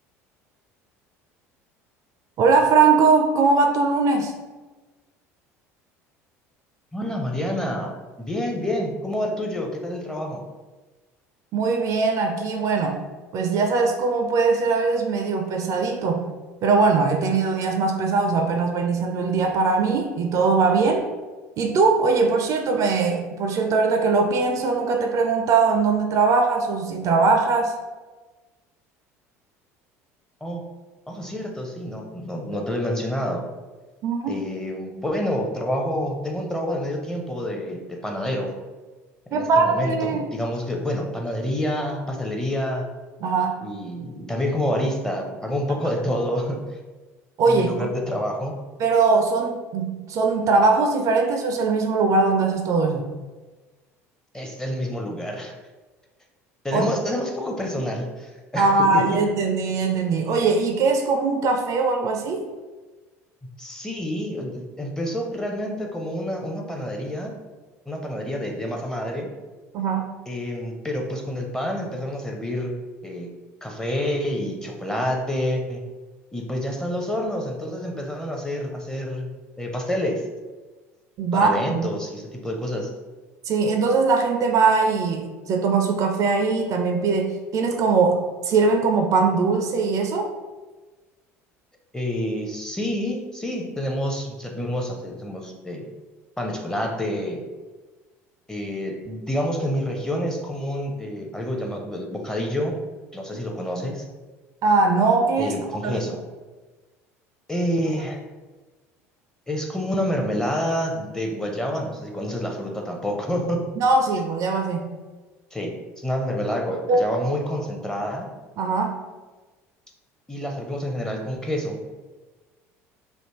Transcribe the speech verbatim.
Hola Franco, ¿cómo va tu lunes? Hola Mariana, bien, bien, ¿cómo va el tuyo? ¿Qué tal el trabajo? Muy bien, aquí, bueno, pues ya sabes cómo puede ser a veces medio pesadito, pero bueno, he tenido días más pesados, apenas va iniciando el día para mí y todo va bien. ¿Y tú? Oye, por cierto, me, por cierto, ahorita que lo pienso, nunca te he preguntado en dónde trabajas o si trabajas. Oh, oh, cierto, sí, no, no, no te lo he mencionado. Ujú. Eh, bueno, trabajo, tengo un trabajo de medio tiempo de, de panadero ¡Qué en este momento. padre! Digamos que, bueno, panadería, pastelería Ajá. y también como barista. Hago un poco de todo en mi Oye, lugar de trabajo. pero son, son trabajos diferentes o es el mismo lugar donde haces todo eso. Es el mismo lugar. Tenemos, tenemos poco personal. Ah, ya entendí, ya entendí. Oye, ¿y qué es como un café o algo así? Sí, empezó realmente como una, una panadería, una panadería de, de masa madre, Ajá. em, pero pues con el pan empezaron a servir eh, café y chocolate, y pues ya están los hornos, entonces empezaron a hacer, a hacer eh, pasteles para Vale. eventos y ese tipo de cosas. Sí, entonces la gente va y se toma su café ahí, también pide. ¿Tienes como, sirven como pan dulce y eso? Eh, sí, sí, tenemos, servimos, hacemos eh, pan de chocolate. Eh, digamos que en mi región es común eh, algo llamado el bocadillo, no sé si lo conoces, Ah, no, ¿qué es? eh, con queso. Eh, es como una mermelada de guayaba, no sé si conoces la fruta tampoco. No, sí, pues llama así. Sí, es una mermelada de guayaba muy concentrada Ajá. y la servimos en general con queso.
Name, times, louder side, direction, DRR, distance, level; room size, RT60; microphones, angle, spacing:
voice 1, 2.4-4.3 11.5-13.0 13.3-16.3 16.6-21.1 21.6-27.7 34.0-34.4 39.3-40.3 43.2-43.6 47.4-47.9 48.8-53.1 56.7-56.8 58.6-62.5 69.7-70.1 81.2-81.9 83.5-90.3 104.6-105.5 105.8-106.1 113.8-114.9 116.9-117.1 118.6-119.0, right 4 dB, 45° right, 4 dB, 0.4 m, -21 dB
voice 2, 6.9-7.9 8.2-10.4 30.4-30.6 31.1-33.4 34.3-38.5 39.3-42.9 43.6-46.6 47.4-48.5 54.3-55.5 56.6-59.0 63.6-67.3 67.9-69.3 70.3-72.7 73.0-73.3 73.6-75.8 76.3-79.3 79.6-80.2 81.3-82.9 91.9-95.8 96.4-97.4 98.5-102.7 103.1-104.0 105.4-106.2 107.5-108.2 109.5-113.6 115.5-115.7 116.0-118.3 120.3-121.8, equal, 10° left, 1 dB, 0.6 m, -28 dB
3.4 x 2.5 x 2.9 m, 1.3 s
figure-of-eight pair, 65°, 8 cm